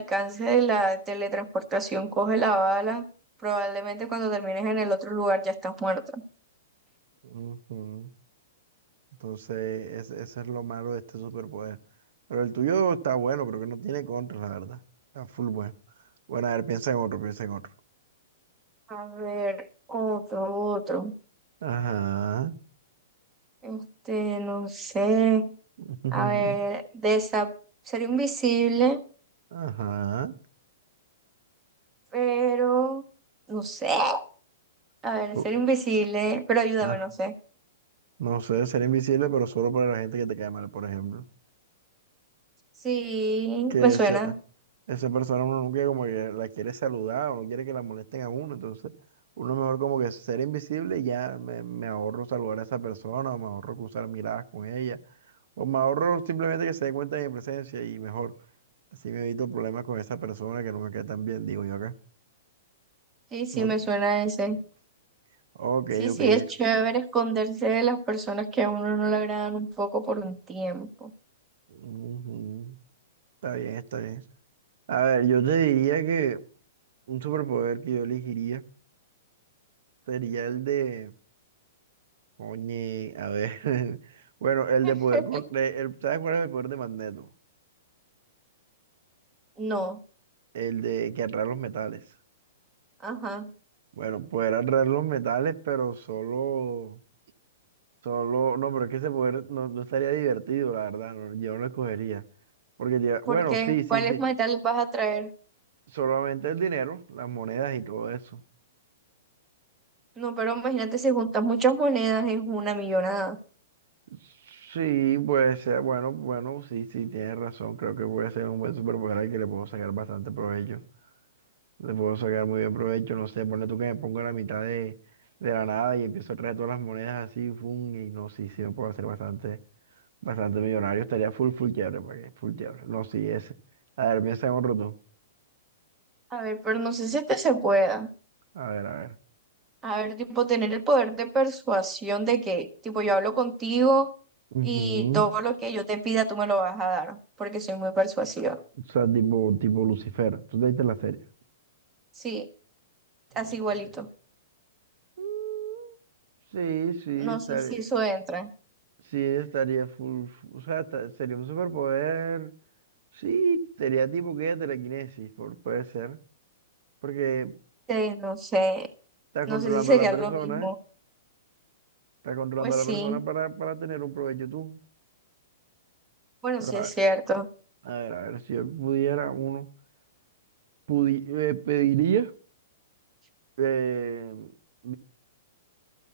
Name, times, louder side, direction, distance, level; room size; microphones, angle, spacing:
voice 1, 0.0-3.1 3.4-6.2 18.9-21.1 23.6-25.5 26.1-27.5 27.9-29.0 32.1-33.0 33.5-34.3 35.0-37.3 42.8-44.3 63.3-64.6 66.0-71.1 85.1-85.2 89.6-90.0 93.0-93.5 103.3-105.3 110.2-113.4 136.3-138.1 139.8-144.1 144.6-148.6 152.2-152.5 153.4-154.1 157.2-158.5 167.9-168.9 169.5-170.7 172.6-173.2 176.4-177.5, right 4 dB, 20° right, 1.3 m, -26 dB
voice 2, 7.2-8.1 9.2-11.8 12.3-14.8 15.1-15.7 16.3-17.6 21.6-22.5 25.8-26.6 29.5-30.3 35.3-35.4 36.8-37.0 38.2-41.2 43.7-44.3 44.9-48.9 49.4-55.0 55.6-58.3 59.0-61.9 63.5-63.7 65.6-66.4 71.7-72.8 73.4-74.2 74.9-76.4 77.1-78.6 80.1-81.1 82.4-84.2 84.4-87.3 90.5-92.0 94.0-97.0 98.0-102.2 102.8-104.2 105.9-108.4 114.1-114.2 114.5-120.8 121.8-124.9 125.4-129.6 130.2-133.5 134.0-135.0 138.5-139.2 144.5-145.2 148.9-151.2 153.3-153.6 155.2-156.0 156.5-157.8 159.1-162.5 163.1-166.2 167.0-167.5 169.3-170.7 172.2-174.8 176.6-176.9 177.8-179.7 180.9-182.3 183.6-184.5 184.8-184.9, right 8 dB, 65° right, 0.9 m, -28 dB
13.5 x 5.5 x 8.0 m
hypercardioid pair, 150°, 0 cm